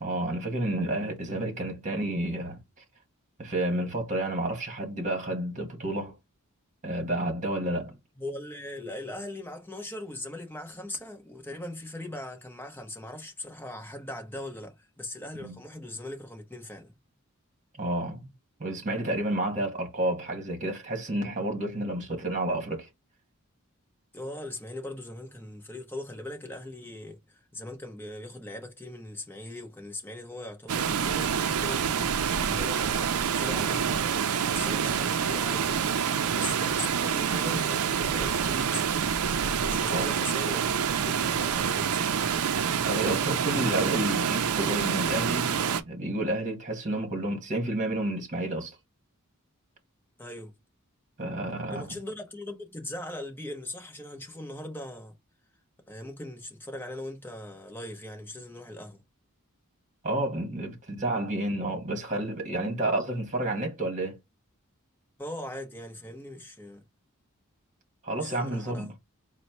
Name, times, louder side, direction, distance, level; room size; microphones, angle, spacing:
voice 1, 0.0-2.6 3.4-6.2 6.8-7.9 15.4-15.6 17.8-18.3 18.6-22.9 34.8-35.1 39.9-40.1 42.8-45.5 45.9-48.7 51.2-52.0 60.0-64.2 68.0-68.9, right 1 dB, 35° right, 1.4 m, -30 dB
voice 2, 7.9-17.0 24.1-32.1 32.4-34.1 34.5-35.9 36.3-39.2 39.6-42.4 50.2-50.5 51.7-55.1 55.9-59.0 65.2-66.8 68.2-68.9, left 1 dB, 10° left, 0.9 m, -40 dB
Water, 30.7-45.8, right 7 dB, 80° right, 0.5 m, -27 dB
4.1 x 2.2 x 4.4 m
head